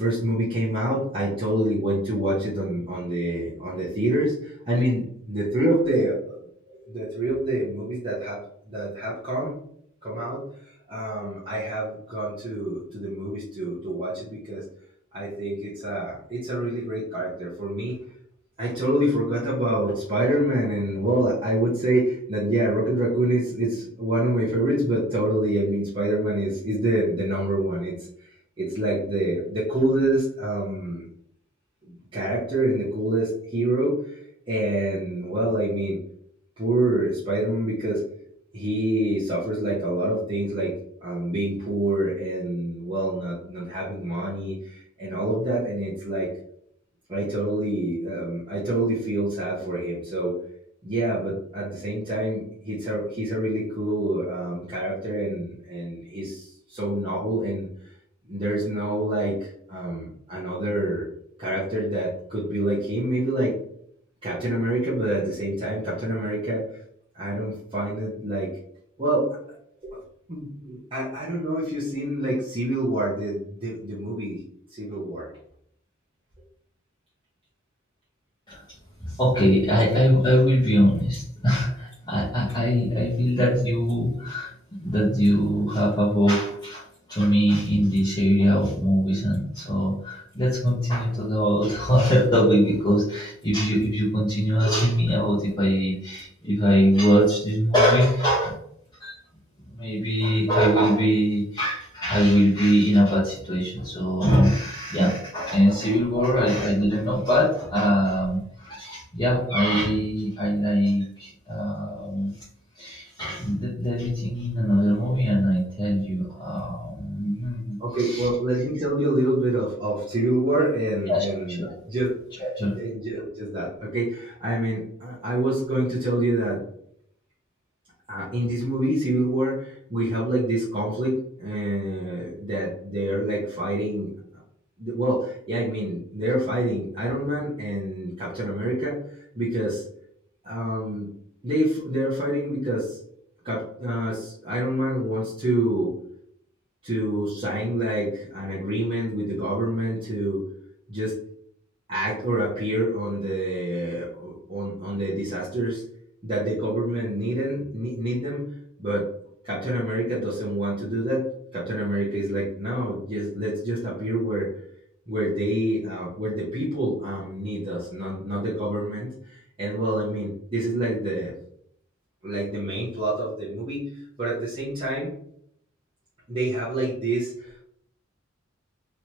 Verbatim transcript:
first movie came out, I totally went to watch it on on the on the theaters. I mean, the three of the the three of the movies that have that have come come out, um, I have gone to to the movies to to watch it because I think it's a it's a really great character. For me, I totally forgot about Spider-Man, and well, I would say that yeah, Rocket Raccoon is is one of my favorites, but totally, I mean, Spider-Man is is the the number one. It's it's like the the coolest um character and the coolest hero, and well, I mean, poor Spider-Man because he suffers like a lot of things, like um being poor and well, not not having money and all of that, and it's like I totally, um, I totally feel sad for him. So, yeah, but at the same time, he's a he's a really cool um, character, and and he's so novel, and there's no like um, another character that could be like him. Maybe like Captain America, but at the same time, Captain America, I don't find it like well. I, I don't know if you've seen like Civil War, the, the the movie Civil War. Okay, I, I, I will be honest. I, I, I I feel that you that you have evolved to me in this area of movies, and so let's continue to the other topic, because if you if you continue asking me about if I if I watch this movie, maybe I will be I will be in a bad situation. So yeah, and Civil War I, I didn't know, but um, yeah, I I like um, let, let me think in another movie and I tell you. Um, Okay, well, let me tell you a little bit of, of Civil War and yeah, sure, and sure, just sure, sure. and ju- just that. Okay, I mean, I I was going to tell you that uh, in this movie Civil War we have like this conflict uh, that they're like fighting. Well, yeah, I mean they're fighting Iron Man and Captain America because um they f- they're fighting because Cap- uh, s- Iron Man wants to to sign like an agreement with the government to just act or appear on the on on the disasters that the government need them, need, need them, but Captain America doesn't want to do that. Captain America is like, no, just let's just appear where where they uh, where the people um need us, not not the government. And well, I mean, this is like the like the main plot of the movie, but at the same time they have like this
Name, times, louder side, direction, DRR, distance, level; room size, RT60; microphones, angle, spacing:
voice 1, 0.0-6.4 6.7-8.4 8.7-9.5 10.0-10.4 10.9-14.6 15.1-18.0 18.6-28.1 28.6-31.0 31.8-34.2 34.5-36.0 36.6-38.0 38.5-40.7 41.0-46.3 47.1-50.3 50.8-57.7 58.3-61.1 61.4-63.5 64.2-66.8 67.1-68.5 69.0-69.3 69.8-70.0 70.3-74.4 74.7-75.3 106.1-106.4 117.8-121.6 121.9-122.5 122.7-126.6 128.1-134.1 134.8-139.0 139.3-139.8 140.4-141.1 141.4-143.0 143.4-145.9 146.8-150.4 150.9-151.1 151.9-155.8 156.2-158.5 158.8-159.0 159.4-161.2 161.5-164.5 165.1-171.3 172.2-173.8 174.2-175.1 176.3-177.7, right 1 dB, 25° right, -9 dB, 0.9 m, -27 dB
voice 2, 79.1-84.5 84.8-98.6 99.0-99.2 99.7-112.4 112.8-118.3 121.1-121.6 122.4-122.8, equal, 20° left, -9 dB, 1.0 m, -22 dB
3.2 x 2.9 x 2.9 m, 0.67 s
head